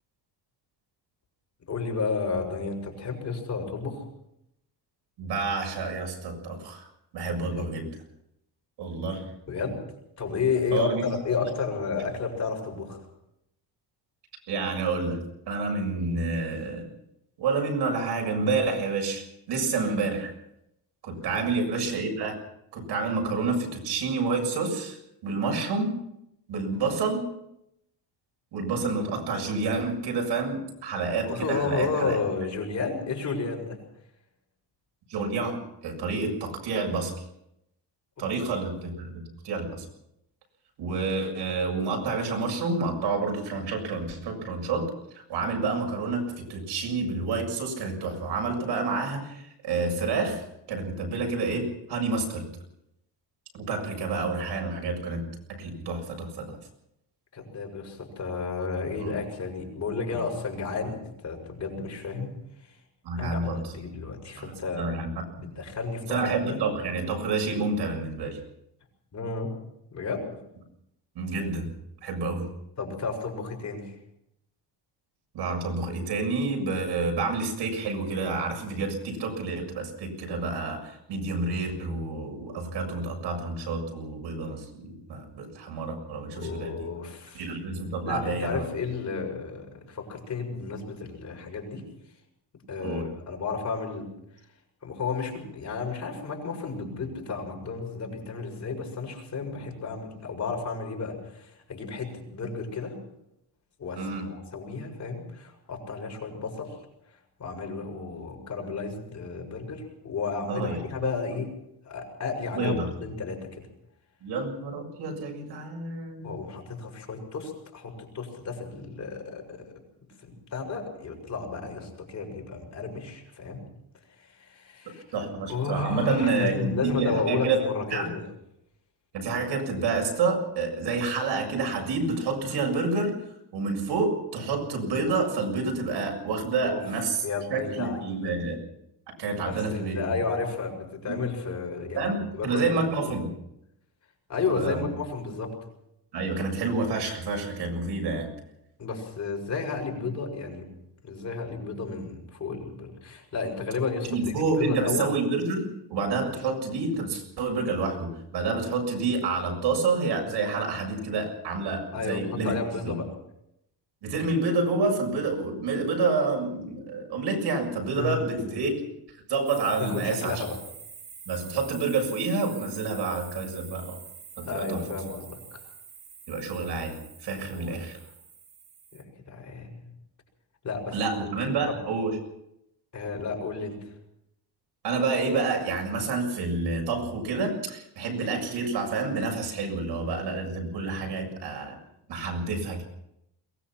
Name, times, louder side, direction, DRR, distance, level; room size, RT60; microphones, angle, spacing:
voice 1, 1.7-4.0 7.3-7.7 9.5-9.8 10.2-13.1 21.2-21.4 31.3-33.8 57.3-62.8 63.2-64.9 65.4-66.7 69.1-69.5 69.9-70.4 72.8-73.9 86.3-87.5 88.0-91.9 92.7-94.1 94.8-103.0 103.8-106.8 107.4-111.5 111.8-112.7 113.0-113.7 116.2-119.8 120.2-123.7 124.2-125.0 125.5-128.3 136.6-136.8 137.2-138.3 139.5-143.2 144.3-145.6 148.8-150.7 151.0-155.1 161.9-163.1 168.0-168.6 169.8-170.6 174.4-175.7 177.5-177.8 178.9-179.8 180.6-181.0 181.5-181.8 182.9-183.9, left 4 dB, 40° left, 1 dB, 6.6 m, -32 dB
voice 2, 5.2-6.9 7.1-7.9 8.8-9.2 10.7-11.1 14.5-16.9 17.4-20.3 21.0-22.4 22.7-26.0 26.5-27.3 28.5-32.2 35.1-37.2 38.2-39.9 40.8-52.5 53.5-56.6 59.0-59.1 63.0-63.6 64.4-65.4 66.1-68.4 71.2-71.7 72.0-72.5 75.3-86.8 87.3-88.7 92.8-93.1 104.0-104.3 110.5-111.1 112.5-112.9 114.2-116.3 125.1-127.6 127.9-128.1 129.1-137.2 137.5-138.6 139.2-140.0 141.1-141.2 142.0-143.3 144.5-144.8 146.1-148.3 154.1-162.6 162.8-162.9 164.0-168.7 169.3-170.4 171.3-174.0 174.4-174.8 176.3-178.0 180.9-182.2 184.8-191.8 192.1-192.8, right 3 dB, 75° right, 2 dB, 7.3 m, -29 dB
sound 1, 169.5-179.0, right 7 dB, 45° right, 4.6 m, -46 dB
23.0 x 19.0 x 6.1 m, 0.80 s
cardioid pair, 145°, 43 cm